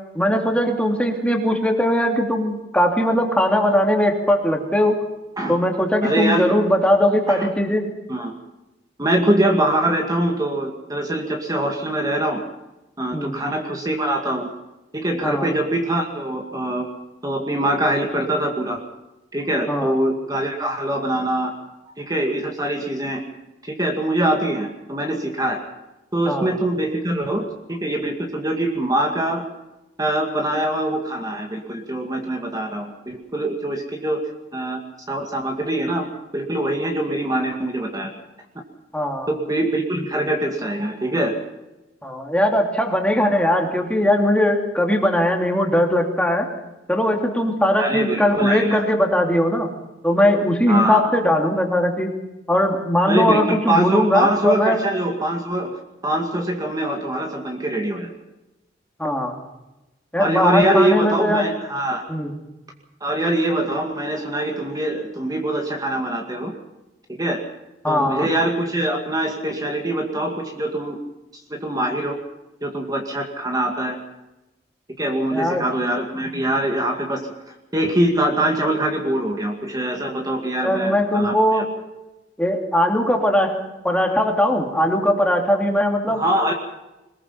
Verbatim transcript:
मैंने सोचा कि तुमसे इसलिए पूछ लेते हो यार कि तुम काफी मतलब खाना बनाने में एक्सपर्ट लगते हो। तो मैं सोचा कि अरे तुम यार। जरूर बता दोगे सारी चीजें। हाँ, मैं खुद यार बाहर रहता हूँ तो दरअसल जब से हॉस्टल में रह रहा हूँ, हाँ, तो हम्म। खाना खुद से ही बनाता हूँ। ठीक है, घर पे हाँ। जब भी था तो अ, तो अपनी माँ का हेल्प करता था पूरा। ठीक है, हाँ। तो गाजर का हलवा बनाना, ठीक है, ये सब सारी चीजें, ठीक है, तो मुझे आती हैं, तो मैंने सीखा है। तो उसमें हाँ। तुम बेफिक्र रहो। ठीक है, ये बिल्कुल समझो कि माँ का अ, बनाया हुआ वो खाना है, बिल्कुल जो मैं तुम्हें बता रहा हूँ, बिल्कुल जो इसकी जो अ, सा- सामग्री है ना, बिल्कुल वही है जो मेरी माँ ने मुझे बताया था। तो हाँ। बि- बिल्कुल घर का टेस्ट आएगा, ठीक है। हाँ यार अच्छा बनेगा ना यार, क्योंकि यार मुझे कभी बनाया नहीं, वो डर लगता है। चलो वैसे तुम सारा अरे चीज बिल्कुल कैलकुलेट आएगा। करके बता दियो ना, तो मैं उसी हिसाब हाँ, से डालूंगा सारा चीज। और मान लो अरे अगर बिल्कुल कुछ पाँच सौ भूलूंगा पाँच सौ तो का मैं। खर्चा जो पाँच सौ पाँच सौ से कम में हो तुम्हारा सब बन के रेडी हो जाएगा। हाँ यार और और बाहर यार ये खाने में तो बताओ यार। मैं, हाँ, हम्म। और यार ये बताओ, मैंने सुना है कि तुम भी तुम भी बहुत अच्छा खाना बनाते हो। ठीक है, तो मुझे हाँ। यार कुछ अपना स्पेशलिटी बताओ, कुछ जो तुम जिसमें तुम माहिर हो, जो तुमको अच्छा खाना आता है। ठीक है, वो मुझे यार सिखा दो यार, मैं भी यार यहाँ पे बस एक ही दा, दाल चावल खा के बोर हो गया हूँ, कुछ ऐसा बताओ कि यार यार मैं मैं बना तुमको पाऊँ यार। ये आलू का पराठा पराठा बताऊं। आलू का पराठा भी मैं मतलब हाँ,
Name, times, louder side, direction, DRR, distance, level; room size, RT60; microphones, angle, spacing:
voice 1, 0.1-5.0 5.5-7.9 13.1-13.4 15.2-15.5 19.7-20.0 26.3-26.5 38.9-39.3 42.0-46.5 46.9-49.7 50.0-52.2 52.5-54.8 59.0-59.3 60.1-61.5 62.1-62.3 67.8-68.3 75.3-75.7 80.6-81.7 82.4-83.6 83.8-86.2, equal, 5° left, 2 dB, 2.8 m, -19 dB
voice 2, 6.0-6.6 7.3-7.5 8.1-8.4 9.0-12.4 13.0-14.5 14.9-16.9 17.2-18.8 19.3-21.5 22.0-23.2 23.6-25.6 26.1-29.5 30.0-34.2 34.5-34.8 35.1-38.1 39.3-41.4 47.8-48.8 50.7-51.1 53.1-58.1 60.2-62.0 63.0-66.5 67.1-67.4 67.9-71.0 71.5-72.2 72.6-74.0 75.0-77.3 77.7-81.6 86.1-86.5, right 1 dB, 20° right, 2 dB, 2.1 m, -23 dB
22.5 x 20.5 x 5.8 m, 0.99 s
head